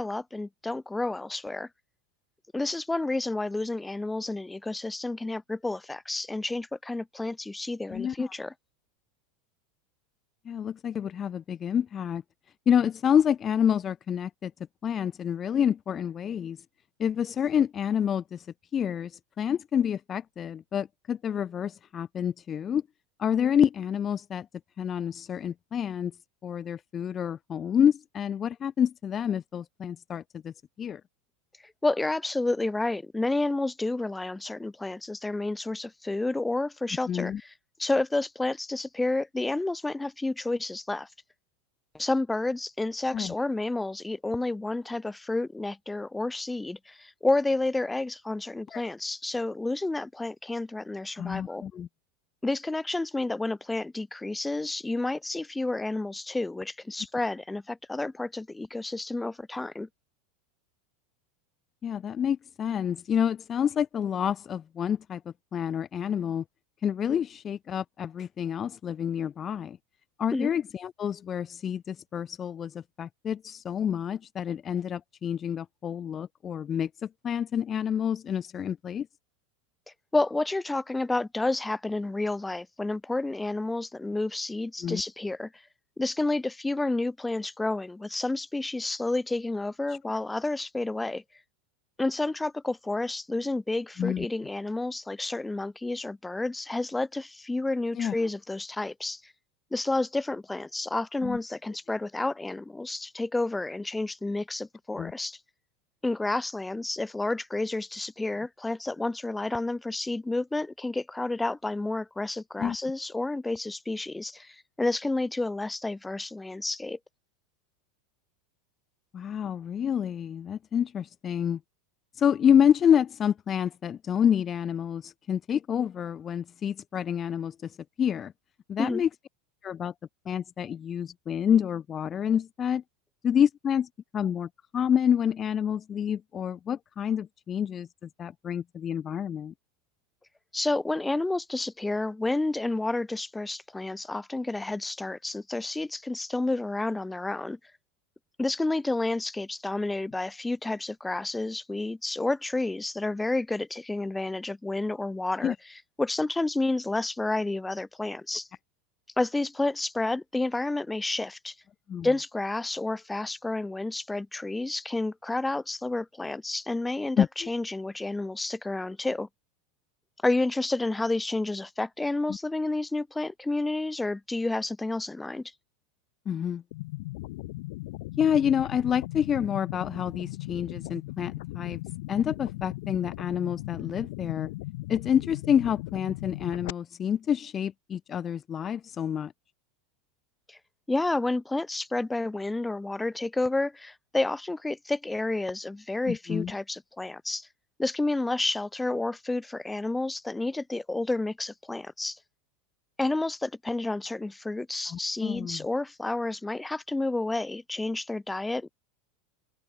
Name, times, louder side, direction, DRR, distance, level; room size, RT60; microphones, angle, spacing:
voice 1, 0.0-1.7 2.5-8.5 31.8-37.5 37.8-41.1 41.9-51.6 52.4-59.9 70.3-70.5 80.1-85.5 86.0-91.2 92.0-99.3 99.7-105.4 106.0-117.0 128.8-129.0 140.5-147.6 148.4-155.5 156.0-158.5 159.2-161.5 162.0-169.3 170.2-175.5 190.5-190.6 190.9-197.5 197.8-202.2 203.0-208.7, left 2 dB, 5° left, 1.0 m, -30 dB
voice 2, 7.9-8.3 10.5-12.2 12.7-14.5 14.8-16.6 17.0-18.5 18.7-22.8 23.2-24.5 24.8-26.1 26.4-31.0 37.1-37.4 43.1-43.3 48.7-48.8 51.2-51.9 61.8-65.2 65.5-66.4 66.8-69.8 70.2-79.1 84.8-85.0 94.0-94.3 98.0-98.1 101.2-101.4 105.0-105.1 112.6-112.8 119.1-121.6 122.2-127.7 128.0-128.3 128.7-129.1 129.6-129.9 130.3-132.8 133.2-133.9 134.1-137.9 138.2-139.5 155.4-155.5 161.9-162.1 167.2-167.5 176.3-176.6 178.2-181.8 182.1-184.5 184.9-189.3 196.1-196.5 204.9-205.7, left 8 dB, 25° left, 0.7 m, -28 dB
sound 1, 176.7-186.7, left 20 dB, 70° left, 1.4 m, -37 dB
open air
supercardioid pair, 135°, 0 cm